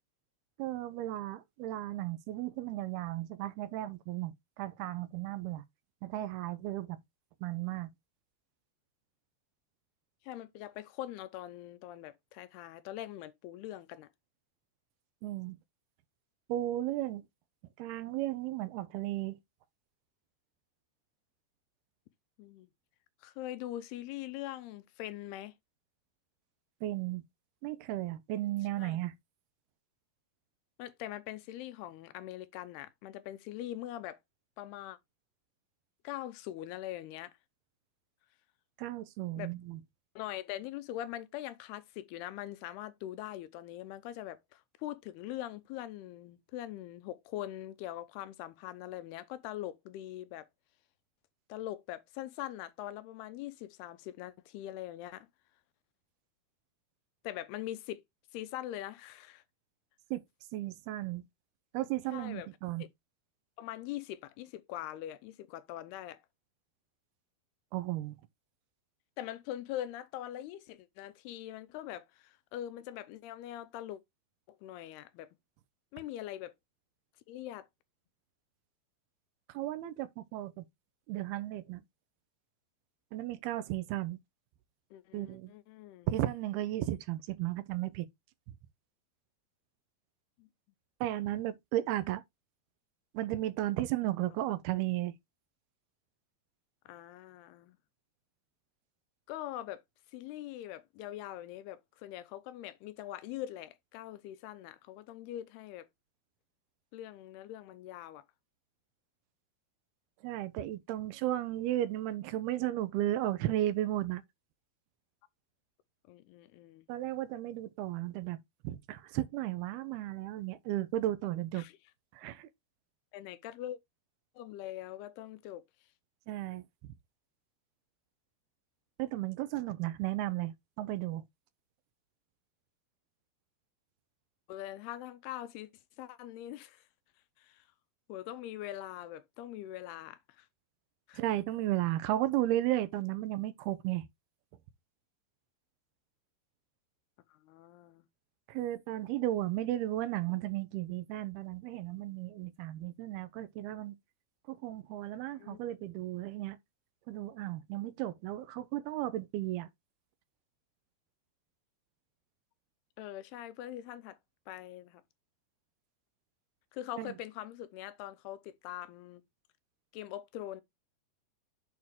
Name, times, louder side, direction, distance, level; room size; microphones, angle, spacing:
voice 1, 0.6-5.6 6.0-7.0 7.4-7.9 15.2-15.6 16.5-17.2 17.8-19.4 26.8-27.2 27.6-29.1 38.8-39.8 60.1-60.2 60.5-61.2 61.7-62.8 67.7-68.2 79.5-80.7 81.1-81.8 83.1-84.2 85.1-85.5 86.1-88.1 91.0-92.2 93.1-95.1 110.2-114.2 116.9-118.4 118.6-121.6 122.1-122.5 126.3-126.6 129.0-131.2 141.1-144.1 148.5-153.9 154.5-156.6 157.1-159.7 167.0-167.1, right 14 dB, 80° right, 2.7 m, -34 dB
voice 2, 10.2-14.1 22.4-22.7 23.2-25.5 28.8-29.0 30.8-34.2 34.6-35.0 36.0-37.3 39.4-39.5 40.2-50.5 51.5-55.3 57.2-58.0 58.3-59.4 62.1-62.5 62.8-62.9 63.6-66.2 69.2-74.0 74.5-75.3 75.9-76.5 77.3-77.7 84.9-86.1 90.4-90.5 96.9-97.8 99.3-99.8 100.1-105.9 106.9-108.2 116.1-116.9 121.6-121.8 123.1-123.8 124.4-125.6 134.5-135.7 136.0-136.8 137.4-137.6 138.1-140.5 141.1-141.2 147.3-148.1 155.4-155.6 163.0-164.2 164.5-165.0 166.7-169.2 169.9-170.6, left 13 dB, 85° left, 2.8 m, -42 dB
8.5 x 4.5 x 3.6 m
omnidirectional pair, 4.5 m